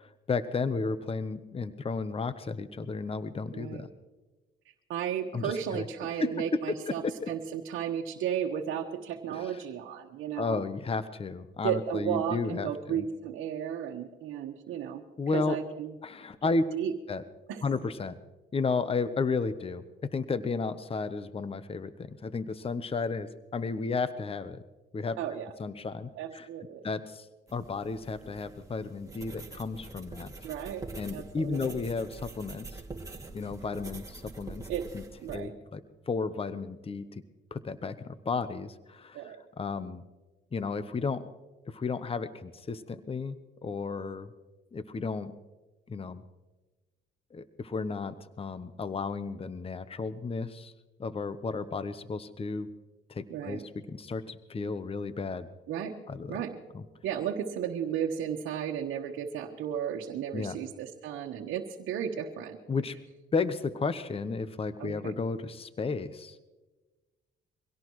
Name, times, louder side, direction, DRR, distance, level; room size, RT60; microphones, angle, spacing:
voice 1, 0.0-3.9 5.3-6.6 6.9-7.3 9.3-9.6 10.4-13.1 15.2-15.6 16.0-16.6 17.1-17.2 17.6-18.1 18.5-24.6 24.9-25.2 25.6-26.5 26.8-27.3 27.5-30.3 31.0-32.8 33.3-34.7 34.9-35.0 35.3-35.8 36.1-37.2 37.5-40.0 40.5-41.3 41.7-44.3 44.7-45.3 45.9-46.2 47.3-50.7 51.0-52.7 53.1-53.6 53.9-55.5 56.1-56.4 56.7-56.8 60.3-60.6 62.7-63.0 63.3-66.4, left 4 dB, 30° left, 13 dB, 0.9 m, -33 dB
voice 2, 3.5-3.9 4.6-10.6 11.6-15.0 15.3-15.9 16.7-17.0 17.5-17.7 25.2-25.5 26.2-26.9 30.4-31.7 34.7-34.9 35.2-35.5 39.1-39.4 53.3-53.7 55.7-56.0 56.3-56.6 57.0-62.6 64.8-65.1, right 9 dB, 85° right, 0 dB, 1.3 m, -34 dB
sound 1, 27.5-35.4, right 3 dB, 15° right, 2.4 m, -45 dB
24.0 x 17.5 x 3.1 m, 1.2 s
cardioid pair, 90°, 20 cm